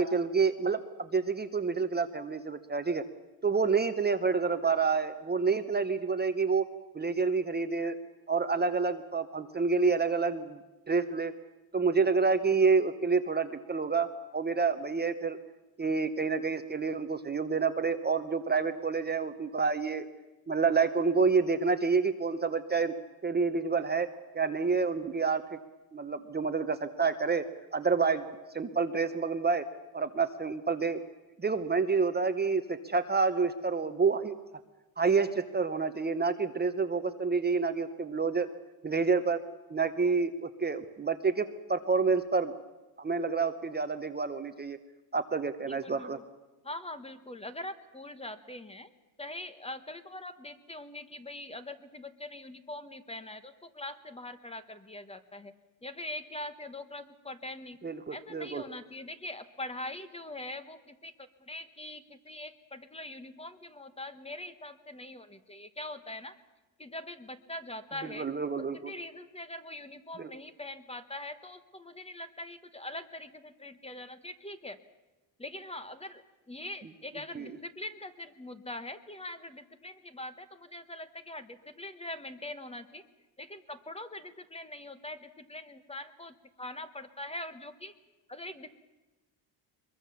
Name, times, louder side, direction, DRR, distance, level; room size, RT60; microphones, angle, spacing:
voice 1, 0.0-3.0 3.4-6.6 6.9-7.9 8.3-10.6 10.9-11.3 11.7-14.1 14.3-15.4 15.8-20.1 20.5-22.9 23.2-24.1 24.3-25.6 25.9-27.4 27.7-28.2 28.5-29.6 29.9-31.0 31.4-34.3 35.0-38.5 38.8-39.4 39.7-42.5 43.0-44.8 45.1-46.2 57.8-58.6 68.0-68.9 70.2-70.3 76.8-76.9 77.3-77.5, right 4 dB, 20° right, 9 dB, 0.9 m, -28 dB
voice 2, 45.7-46.2 46.6-48.9 49.2-55.5 55.8-57.8 58.1-61.1 61.5-66.3 66.8-68.3 68.6-74.8 75.4-83.0 83.4-87.9 88.3-88.7, left 1 dB, 15° left, 11 dB, 1.2 m, -43 dB
23.0 x 22.0 x 7.0 m, 1.1 s
cardioid pair, 120°, 48 cm